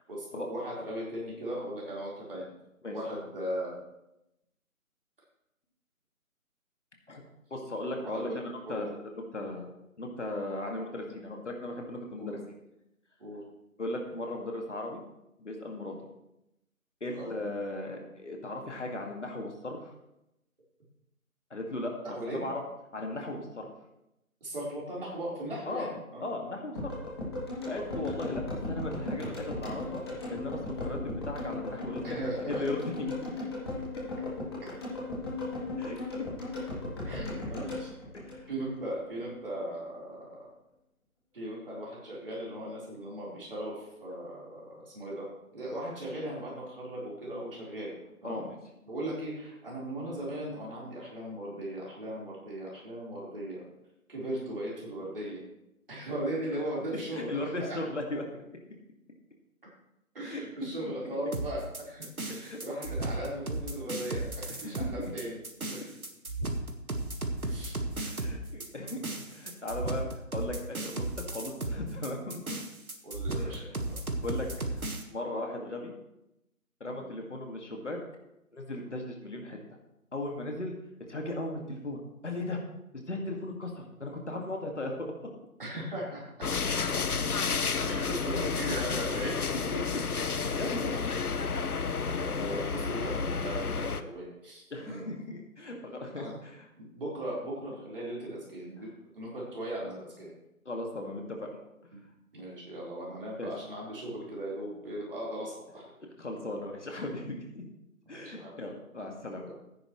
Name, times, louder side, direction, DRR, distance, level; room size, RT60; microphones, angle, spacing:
voice 1, 0.1-2.4 2.9-3.8 7.9-8.4 8.7-8.8 12.2-12.4 13.2-13.4 17.1-17.3 22.0-22.4 24.4-26.3 27.7-27.8 32.0-32.6 37.0-37.9 38.5-40.5 41.3-47.9 48.2-48.4 48.9-53.6 54.1-55.4 55.9-57.8 59.6-59.7 60.1-65.4 65.7-65.9 67.4-67.7 73.0-74.0 76.8-77.0 85.6-86.2 87.9-89.4 92.2-95.0 96.1-96.4 96.8-100.3 101.9-102.0 102.3-105.9 108.1-108.5 109.5-109.6, right 1 dB, 40° right, -5 dB, 4.4 m, -38 dB
voice 2, 7.5-9.7 10.0-12.4 13.8-15.0 15.4-15.9 17.0-19.8 21.5-21.9 22.3-22.6 22.9-23.7 25.7-25.9 26.2-26.9 27.7-30.0 30.3-32.0 32.5-33.3 35.8-36.0 38.1-38.5 48.2-48.6 57.1-58.4 60.2-60.4 60.8-61.2 62.3-62.6 64.5-65.1 68.0-70.0 70.3-72.4 73.4-73.9 74.2-74.5 75.1-75.9 76.8-78.0 78.5-79.6 80.1-80.7 81.1-82.6 83.1-85.1 89.2-89.3 89.7-90.0 90.3-91.0 94.7-96.7 100.7-101.6 103.4-103.5 106.2-107.6 108.1-109.6, left 2 dB, 55° left, 1 dB, 2.2 m, -37 dB
sound 1, 26.8-38.9 39.2-39.3, left 2 dB, 15° left, 2.3 m, -36 dB
sound 2, 61.3-75.0, right 2 dB, 75° right, 1.7 m, -35 dB
sound 3, 86.4-94.0, left 5 dB, 85° left, 0.8 m, -31 dB
15.0 x 10.0 x 3.2 m, 0.87 s
figure-of-eight pair, 165°, 43 cm